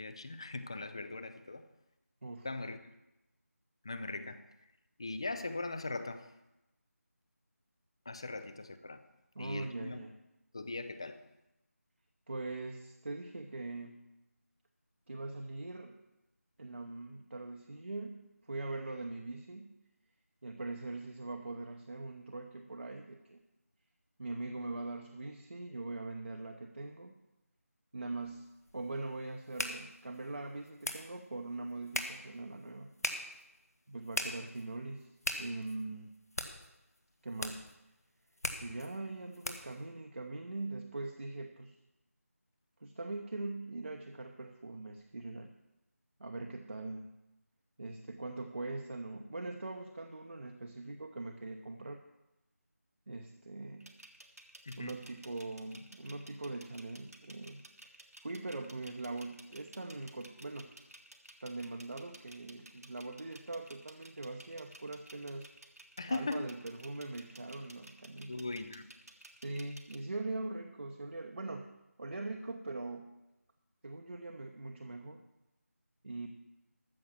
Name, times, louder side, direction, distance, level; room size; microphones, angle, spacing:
voice 1, 0.0-1.6 2.4-2.8 3.8-4.4 5.0-6.3 8.1-9.0 9.4-10.0 10.5-11.2 54.7-54.9 66.0-66.4 68.3-68.8, left 3 dB, 20° left, 0.4 m, -39 dB
voice 2, 9.3-10.1 12.3-14.0 15.1-16.0 16.6-18.2 18.5-19.7 20.4-23.4 24.2-27.2 27.9-28.5 28.7-32.9 33.9-35.1 35.4-36.1 37.2-37.7 38.6-41.7 42.8-45.5 46.2-47.1 47.8-52.0 53.1-53.9 54.8-57.6 58.2-60.7 61.4-65.5 66.1-68.5 69.4-71.7 72.0-73.1 73.8-75.2 76.0-76.3, right 2 dB, 50° right, 1.0 m, -42 dB
sound 1, 28.2-39.8, left 1 dB, 75° left, 1.5 m, -42 dB
sound 2, 53.8-70.0, right 1 dB, 70° right, 1.7 m, -55 dB
14.0 x 5.8 x 7.8 m
figure-of-eight pair, 165°, 8 cm